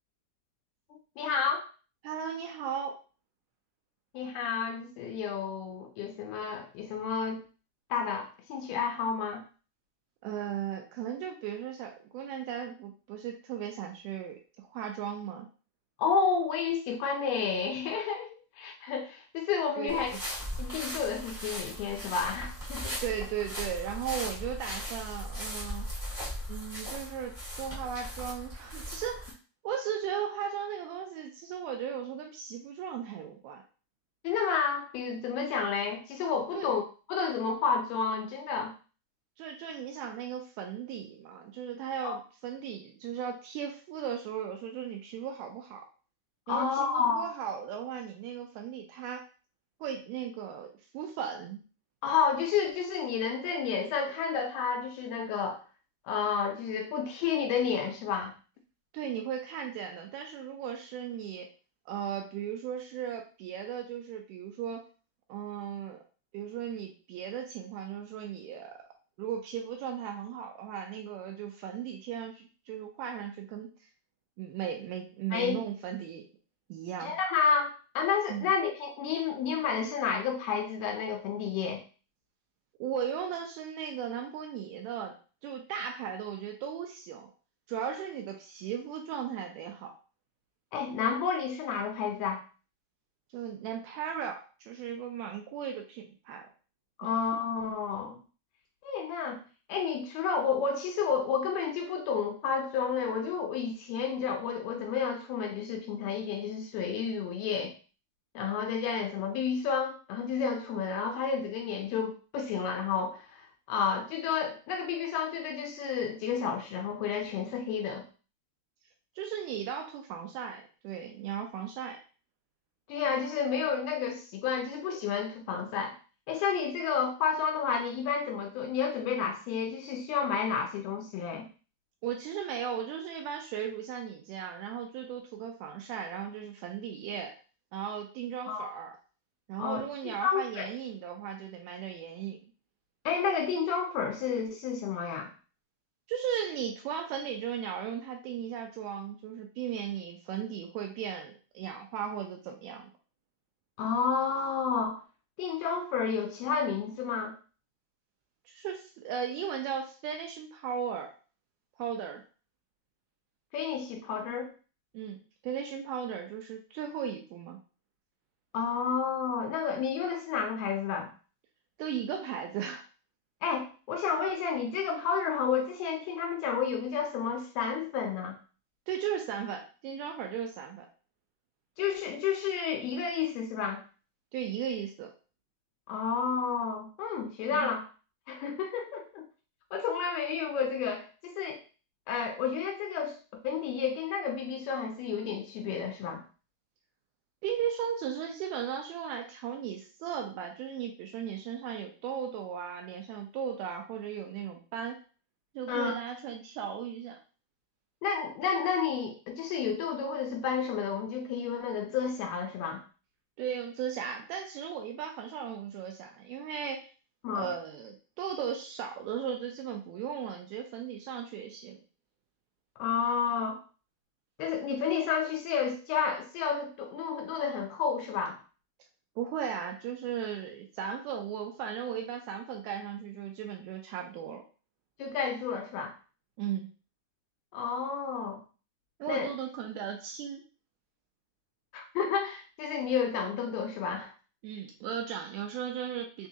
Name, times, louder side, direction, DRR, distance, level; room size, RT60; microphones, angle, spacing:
voice 1, 1.2-1.7 4.1-7.4 7.9-9.4 16.0-18.3 18.6-20.2 20.6-22.9 34.2-38.7 42.0-42.2 46.5-47.3 52.0-55.6 56.1-58.3 75.3-75.6 77.0-81.8 90.7-92.4 97.0-98.2 98.8-99.4 99.7-107.7 108.4-118.0 122.9-125.9 126.3-131.5 138.5-138.7 139.6-139.8 140.2-140.7 143.1-145.3 153.8-155.0 155.4-157.3 163.5-164.5 168.5-171.1 173.4-178.4 181.8-183.8 185.9-187.9 188.3-189.2 189.7-191.6 192.1-193.2 193.4-196.2 205.7-206.0 208.0-212.8 217.2-217.5 222.8-223.6 224.4-228.4 235.0-235.9 237.5-238.4 239.1-239.3 241.7-244.1, left 6 dB, 80° left, 2 dB, 2.4 m, -31 dB
voice 2, 2.0-3.0 10.2-15.5 19.8-20.0 23.0-25.9 26.5-29.3 29.6-33.6 36.6-36.7 39.4-45.8 46.5-49.3 49.8-51.6 58.9-61.5 61.9-64.9 65.3-66.0 66.3-68.8 69.2-73.7 74.4-76.2 76.7-77.1 78.3-78.5 82.8-85.1 85.4-87.3 87.7-89.9 93.3-96.5 97.0-97.1 119.2-122.0 132.0-137.3 137.7-138.9 139.5-142.4 146.1-152.9 158.5-161.1 161.8-162.2 164.9-167.6 171.8-172.8 178.9-180.9 184.3-185.1 187.5-187.7 197.4-205.0 205.6-207.2 213.4-216.9 217.3-221.8 229.2-234.4 236.4-236.7 239.0-240.4 244.4-246.3, right 8 dB, 80° right, 3 dB, 2.3 m, -36 dB
sound 1, 19.9-29.3, equal, 30° right, 0.6 m, -38 dB
6.1 x 2.3 x 2.8 m, 0.35 s
omnidirectional pair, 4.7 m